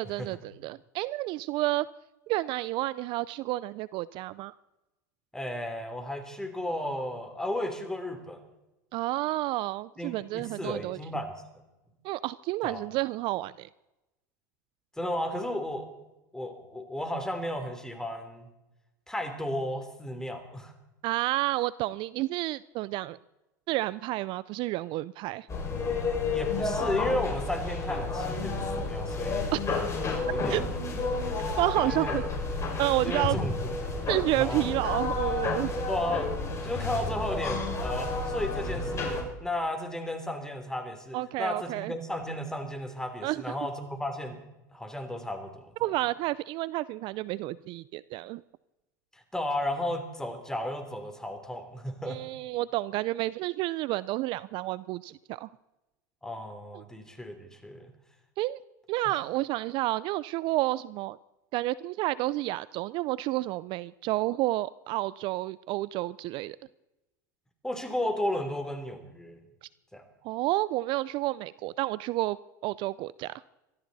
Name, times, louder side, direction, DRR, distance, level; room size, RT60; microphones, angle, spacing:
voice 1, 0.0-1.9 2.3-4.5 8.9-11.0 12.0-13.7 21.0-23.2 23.7-25.5 29.5-29.6 30.5-30.6 31.6-32.2 32.8-33.4 34.1-35.7 41.1-41.9 43.2-43.5 45.8-48.4 52.0-55.5 56.7-56.8 58.4-58.6 58.9-61.2 61.5-66.6 69.6-69.7 70.2-72.4 72.6-73.3, right 17 dB, 50° right, 19 dB, 0.5 m, -30 dB
voice 2, 5.3-8.4 10.0-11.3 11.9-12.0 12.6-12.8 15.0-15.9 16.3-18.5 19.1-20.7 26.3-29.5 30.2-30.8 31.8-32.2 33.0-33.5 34.4-34.6 35.9-36.4 36.6-44.4 44.7-45.7 49.3-52.2 56.2-57.9 67.6-69.4 69.9-70.0, left 1 dB, 5° left, 6 dB, 3.2 m, -34 dB
sound 1, 25.5-39.2, left 3 dB, 30° left, 5.5 m, -31 dB
23.5 x 14.5 x 4.1 m, 0.99 s
hypercardioid pair, 100°, 10 cm